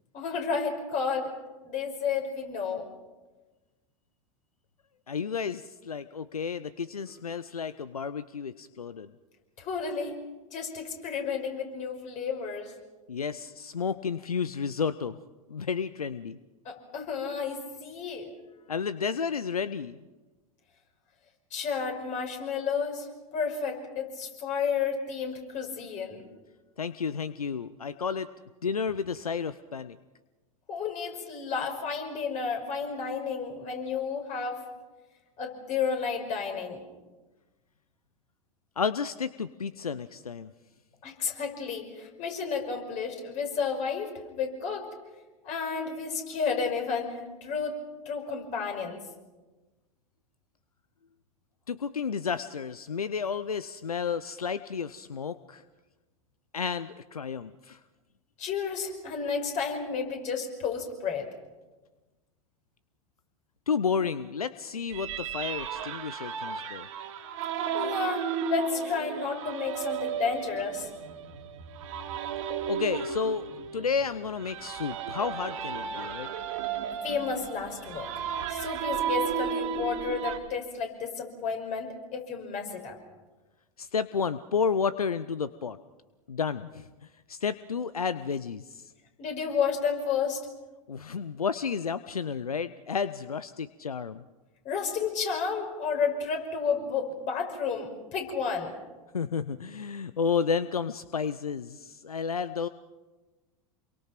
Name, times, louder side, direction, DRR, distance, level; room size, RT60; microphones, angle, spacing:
voice 1, 0.1-1.3 1.6-2.8 9.6-10.2 10.5-12.7 16.7-18.3 21.5-23.1 23.3-26.2 30.7-34.6 35.4-36.8 41.0-44.9 45.4-47.8 48.1-49.0 58.4-61.3 67.7-70.9 77.0-78.1 78.5-83.0 89.2-90.4 94.6-98.7, left 5 dB, 40° left, 3 dB, 5.7 m, -31 dB
voice 2, 5.1-9.1 13.1-15.2 15.5-16.4 18.7-20.0 26.8-28.3 28.6-30.0 38.8-40.5 51.7-55.6 56.5-57.8 63.7-66.9 72.7-76.3 83.8-85.8 86.3-86.9 87.3-88.9 90.9-94.2 99.1-102.7, left 6 dB, 90° left, 15 dB, 0.7 m, -31 dB
sound 1, 64.9-80.4, right 7 dB, 60° right, 2.7 m, -34 dB
27.5 x 23.0 x 5.9 m, 1.2 s
figure-of-eight pair, 90°, 18 cm